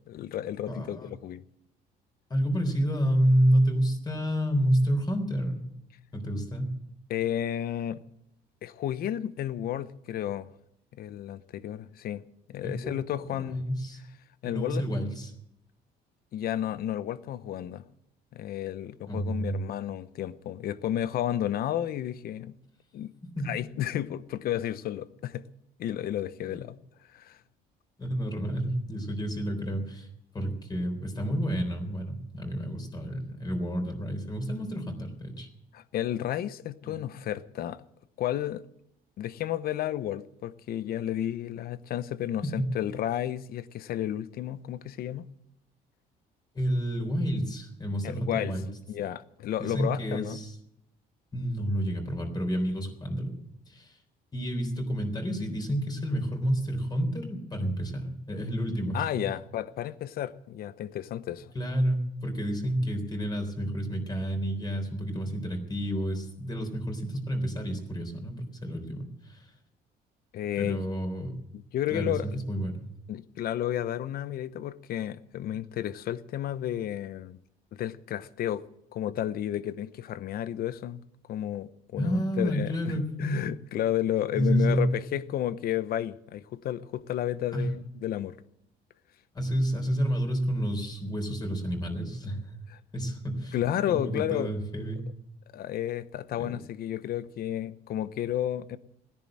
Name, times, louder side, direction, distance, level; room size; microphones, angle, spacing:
voice 1, 0.1-1.4 7.1-8.0 8.6-10.5 11.0-12.2 12.5-13.6 14.4-14.8 16.3-17.8 18.3-22.5 22.9-23.1 23.4-25.4 25.8-26.8 27.1-27.4 35.7-37.8 38.2-38.6 39.2-45.3 48.0-48.5 48.9-50.4 58.9-61.5 70.3-70.8 71.5-72.3 73.1-77.4 77.7-78.6 78.9-81.0 81.3-88.3 93.5-94.5 95.5-98.8, left 11 dB, 65° left, 0.9 m, -32 dB
voice 2, 0.7-1.1 2.3-5.6 6.1-6.7 12.6-14.0 14.4-15.3 19.1-19.6 23.4-23.5 28.0-30.1 30.3-35.5 36.8-37.1 42.4-42.7 46.5-48.7 49.6-50.6 51.3-53.3 53.7-54.0 54.3-59.1 61.5-69.5 70.6-71.3 71.9-72.8 82.0-83.4 84.3-84.9 87.5-87.7 89.3-92.5 92.9-93.6 93.8-95.1 96.4-96.6, equal, 25° left, 3.8 m, -29 dB
17.0 x 10.5 x 7.5 m
cardioid pair, 110°, 17 cm